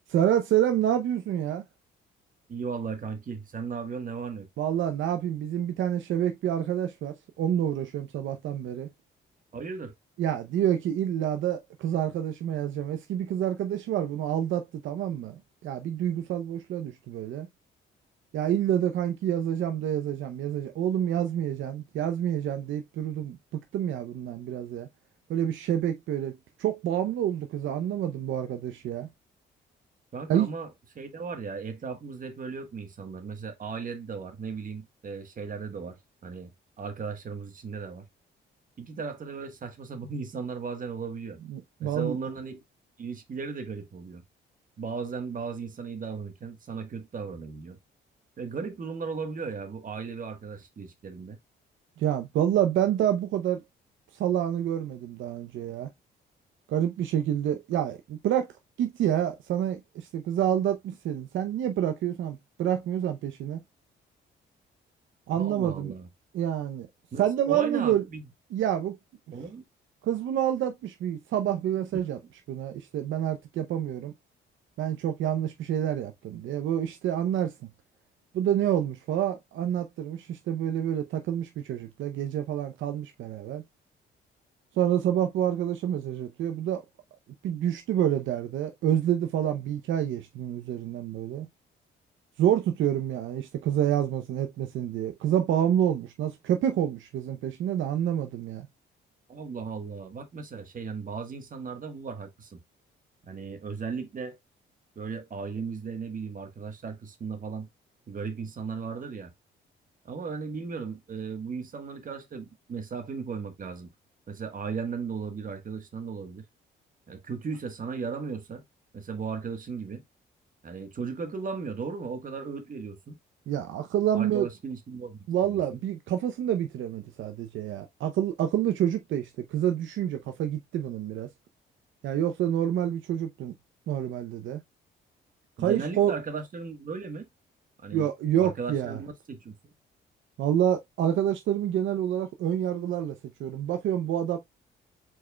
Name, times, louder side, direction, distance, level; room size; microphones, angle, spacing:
voice 1, 0.1-1.6 4.6-8.9 10.2-17.5 18.3-24.9 25.3-29.1 30.3-30.5 41.5-42.2 52.0-53.6 54.1-55.9 56.7-58.5 58.8-63.6 65.3-65.9 66.3-66.9 67.2-68.0 68.5-69.0 70.0-72.2 72.5-74.1 74.8-77.5 78.3-83.6 84.8-86.8 87.4-91.5 92.4-98.7 123.5-124.5 125.3-131.3 132.0-133.5 133.9-134.6 135.6-136.2 137.9-139.0 140.4-144.4, right 10 dB, 75° right, 0.7 m, -28 dB
voice 2, 2.5-4.5 9.5-9.9 30.1-36.5 36.8-38.0 38.8-41.4 41.8-42.6 43.0-44.2 44.8-47.8 48.4-51.4 65.4-66.1 67.1-68.2 69.3-69.6 99.3-102.6 103.3-104.4 104.9-107.7 108.1-109.3 110.0-113.9 114.3-116.4 117.1-118.6 118.9-120.0 120.6-123.2 124.1-125.8 135.6-137.3 137.8-138.1 138.4-139.6, right 5 dB, 45° right, 1.3 m, -36 dB
4.5 x 4.4 x 2.2 m
cardioid pair, 90°, 20 cm